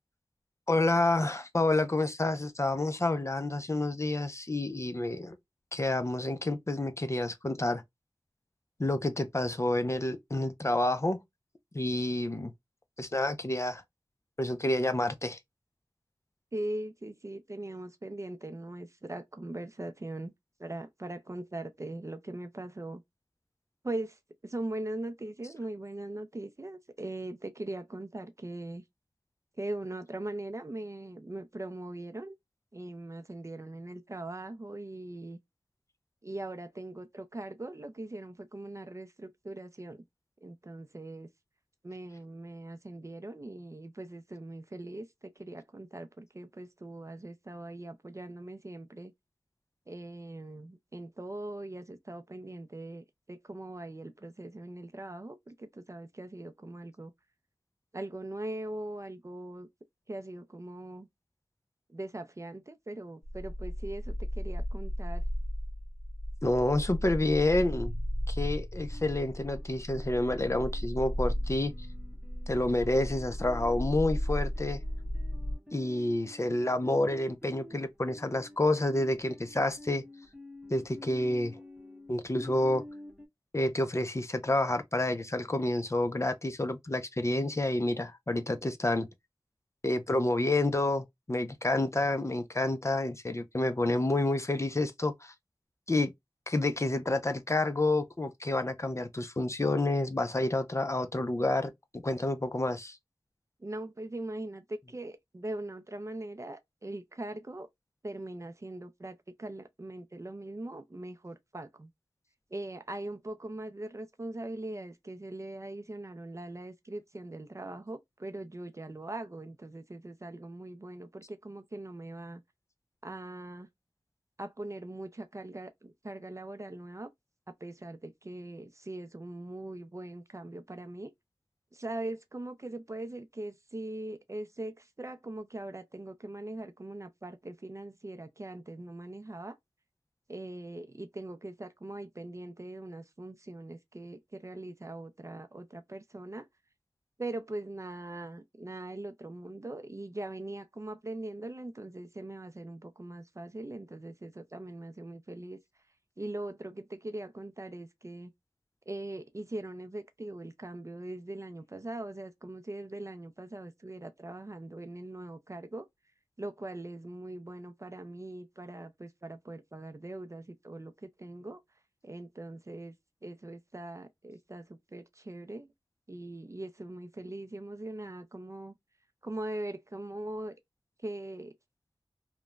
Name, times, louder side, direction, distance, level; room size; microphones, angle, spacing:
voice 1, 0.7-5.4 5.7-7.8 8.8-11.2 11.7-12.5 13.0-13.8 14.4-15.4 66.4-67.9 68.3-71.7 72.5-74.8 75.7-80.0 80.7-81.5 82.1-82.8 83.5-89.1 89.8-95.3 95.9-96.1 96.5-103.0, left 2 dB, 30° left, 0.4 m, -29 dB
voice 2, 16.5-20.3 20.6-23.0 23.8-28.8 29.6-32.4 32.7-35.4 36.2-40.0 40.4-41.3 41.8-49.1 49.9-57.1 57.9-59.7 60.1-61.1 61.9-65.2 103.6-107.7 108.0-111.9 112.5-122.4 123.0-123.7 124.4-127.1 127.6-131.1 131.7-139.6 140.3-146.5 147.2-155.6 156.2-158.3 158.9-165.9 166.4-171.6 172.0-172.9 173.2-175.7 176.1-178.8 179.2-180.5 181.0-181.5, right 1 dB, 35° right, 0.4 m, -41 dB
sound 1, 63.2-75.6, equal, 65° left, 1.1 m, -35 dB
sound 2, 68.9-83.3, left 1 dB, 5° right, 1.1 m, -50 dB
3.0 x 2.1 x 2.3 m
wide cardioid pair, 50°, 9 cm